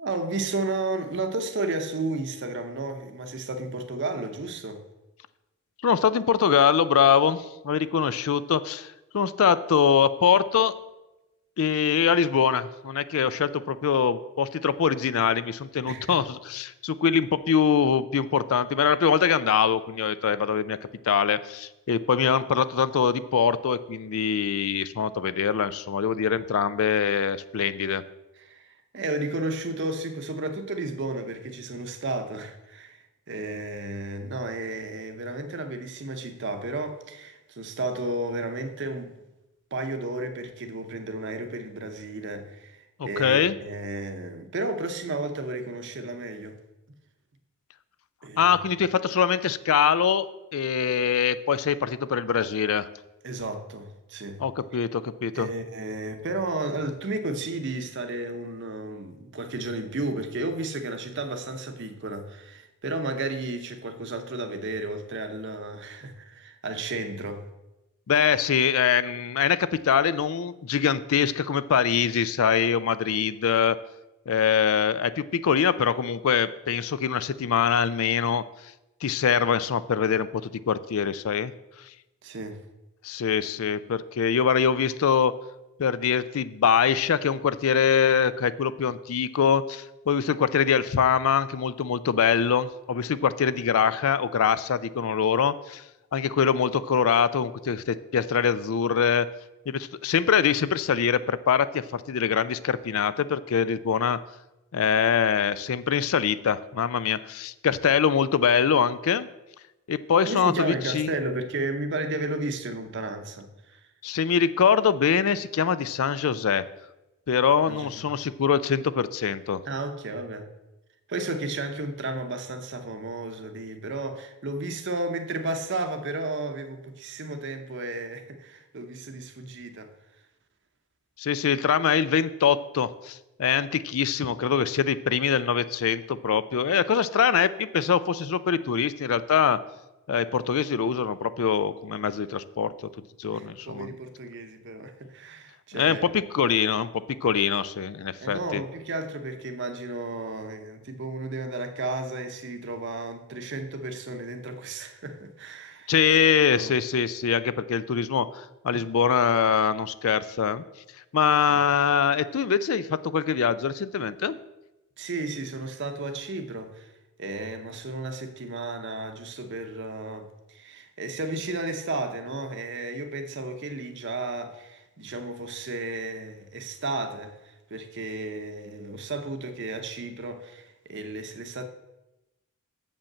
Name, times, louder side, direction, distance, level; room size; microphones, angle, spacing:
voice 1, 0.0-4.8 15.9-16.2 28.4-39.1 39.7-46.6 48.2-48.6 53.2-54.4 54.7-54.8 55.3-67.5 82.2-82.6 110.2-113.9 117.7-118.1 119.6-120.5 121.1-129.9 143.3-146.0 148.2-155.9 156.5-156.7 161.5-161.6 165.0-166.9 167.2-181.6, right 2 dB, 55° right, 0.8 m, -33 dB
voice 2, 5.8-10.7 11.6-20.8 21.1-28.0 43.0-43.6 48.4-50.3 50.5-52.9 54.4-55.5 68.1-73.8 74.3-78.4 79.0-81.5 83.0-85.3 85.8-95.8 96.1-99.3 99.7-104.2 104.7-109.3 109.9-111.1 114.0-116.6 117.3-119.6 131.2-139.6 140.1-142.7 143.2-143.9 145.7-148.6 155.9-160.6 161.1-164.4, left 7 dB, 70° left, 0.4 m, -23 dB
7.1 x 5.3 x 7.2 m
head